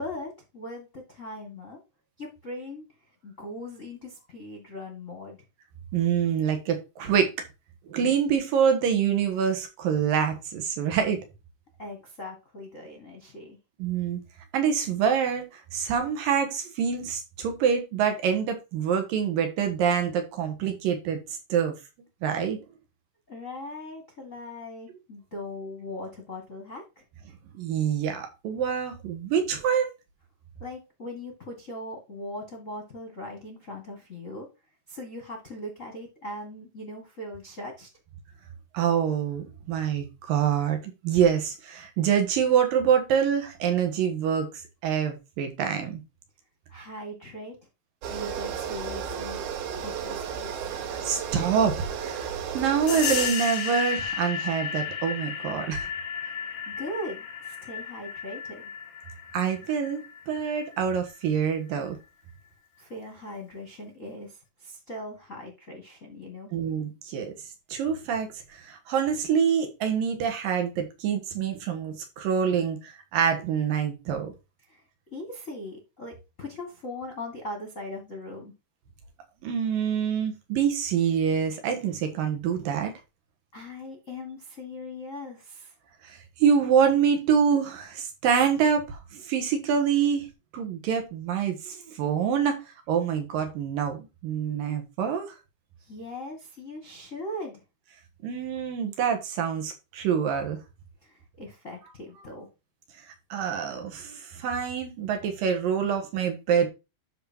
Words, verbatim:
But with the timer, your brain goes into speed run mode. Mm, like a quick clean before the universe collapses, right? Exactly the energy. Mm. And I swear, some hacks feel stupid but end up working better than the complicated stuff, right? Right, like the water bottle hack. Yeah. Wow. Which one? Like when you put your water bottle right in front of you, so you have to look at it and, you know, feel judged. Oh my god. Yes. Judgy water bottle energy works every time. Hydrate, you don't say listen, you just yes. Stop. Now I will never unhear that. Oh my god. Good, stay hydrated. I will, but out of fear though. Fair hydration is still hydration, you know. Mm, yes, true facts. Honestly, I need a hack that keeps me from scrolling at night though. Easy. Like put your phone on the other side of the room. Mm, be serious. I think I can't do that. I am serious. You want me to stand up physically to get my phone? Oh my god, no. Never? Yes, you should. Mm, that sounds cruel. Effective though. Uh, fine, but if I roll off my bed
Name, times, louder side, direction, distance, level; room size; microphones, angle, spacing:
voice 1, 0.0-1.8 2.2-2.8 3.2-5.4 11.8-13.6 23.3-27.0 30.6-34.5 34.9-37.9 46.7-47.6 48.1-49.4 49.8-50.7 56.3-58.7 62.8-66.5 74.7-74.8 75.1-78.5 83.5-85.7 95.8-97.6 101.0-102.5, left 1 dB, 35° left, 1.3 m, -39 dB
voice 2, 5.9-7.3 7.8-11.2 13.8-14.2 14.5-21.2 21.5-21.8 22.2-22.6 27.5-29.9 38.7-46.0 50.9-55.9 59.3-60.0 60.3-62.0 66.5-67.3 67.7-74.3 79.4-82.9 86.0-90.3 90.5-92.6 92.9-95.3 98.2-100.6 103.3-106.7, right 7 dB, 70° right, 3.1 m, -26 dB
sound 1, 48.0-53.3, right 7 dB, 90° right, 3.1 m, -34 dB
sound 2, 52.9-61.2, left 7 dB, 80° left, 1.0 m, -33 dB
11.5 x 4.1 x 4.4 m
omnidirectional pair, 4.2 m